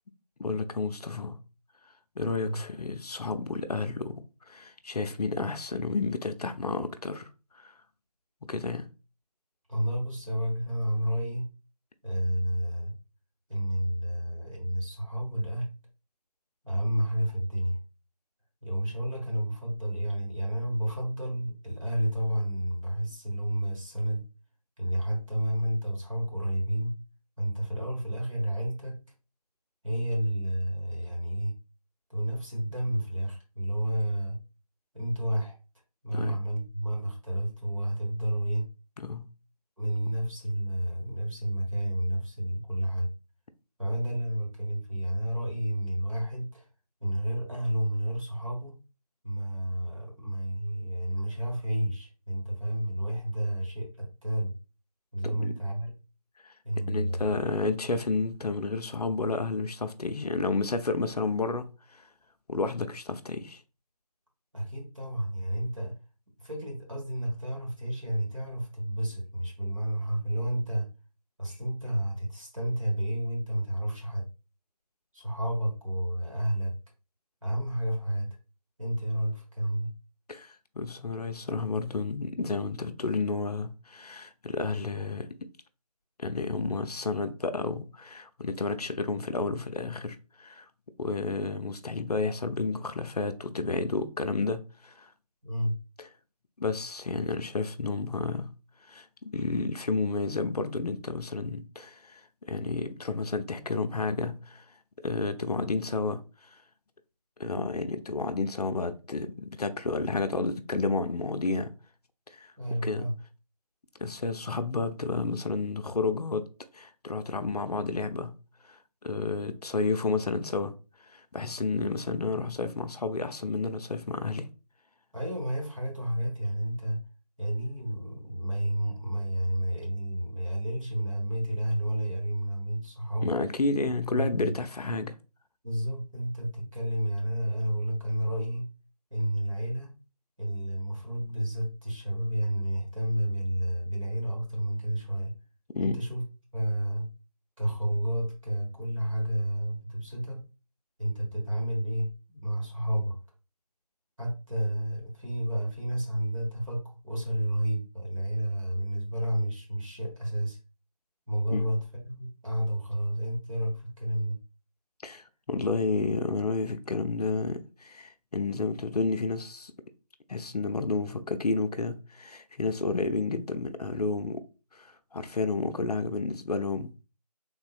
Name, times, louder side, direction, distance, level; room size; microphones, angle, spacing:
voice 1, 0.4-1.4 2.2-7.3 7.5-7.7 8.5-8.9 36.1-36.4 39.0-39.3 55.2-55.5 56.4-56.5 56.9-62.1 62.5-63.6 80.3-85.3 86.2-90.7 91.0-95.1 96.6-98.5 98.9-104.6 105.0-106.2 106.5-106.6 107.4-111.7 112.3-112.5 112.8-113.0 114.0-116.5 116.7-118.4 118.6-120.7 121.1-124.5 133.2-135.1 145.7-146.0 161.5-161.7 165.0-169.7 170.3-174.4 174.7-176.9, left 3 dB, 70° left, 0.4 m, -31 dB
voice 2, 9.7-11.5 12.0-12.9 13.5-15.7 16.6-17.8 18.6-24.2 24.8-26.9 27.4-29.0 29.8-31.5 32.1-34.4 34.9-35.5 36.0-38.7 39.8-43.1 43.8-46.7 47.0-48.7 49.2-54.6 55.1-56.0 56.6-57.4 64.5-65.9 66.4-70.9 71.4-74.3 75.1-76.8 77.4-78.4 78.8-79.9 95.4-95.8 112.6-113.1 125.1-127.0 127.4-133.3 134.1-134.6 134.8-135.0 135.6-138.6 139.1-139.9 140.4-145.3 145.8-146.2 146.5-147.1 147.6-150.4 151.0-153.2 154.2-160.6 161.3-164.4, equal, 55° right, 1.4 m, -30 dB
3.6 x 2.4 x 2.3 m
figure-of-eight pair, 175°, 21 cm